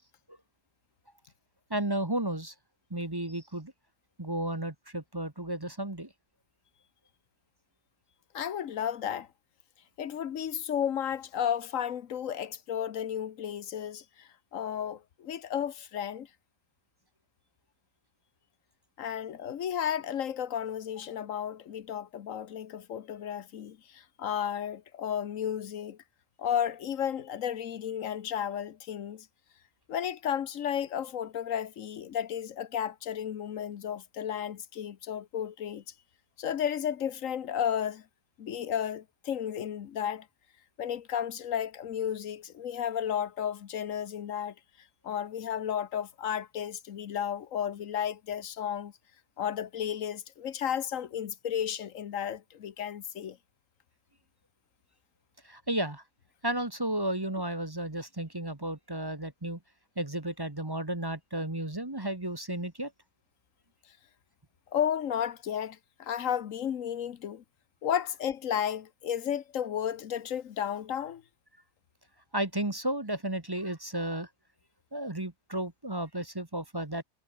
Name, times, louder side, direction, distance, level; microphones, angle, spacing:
voice 1, 1.7-2.5 2.9-3.7 4.2-6.1 55.4-56.0 56.4-59.6 60.0-62.9 72.3-74.3 74.9-77.0, right 1 dB, 20° right, 1.4 m, -33 dB
voice 2, 8.3-9.3 10.0-16.3 19.0-26.0 26.4-29.3 29.9-35.8 36.4-38.0 38.4-40.3 40.8-44.5 45.0-48.9 49.4-53.4 64.7-67.4 67.8-71.2, left 9 dB, 80° left, 1.3 m, -33 dB
omnidirectional pair, 1.4 m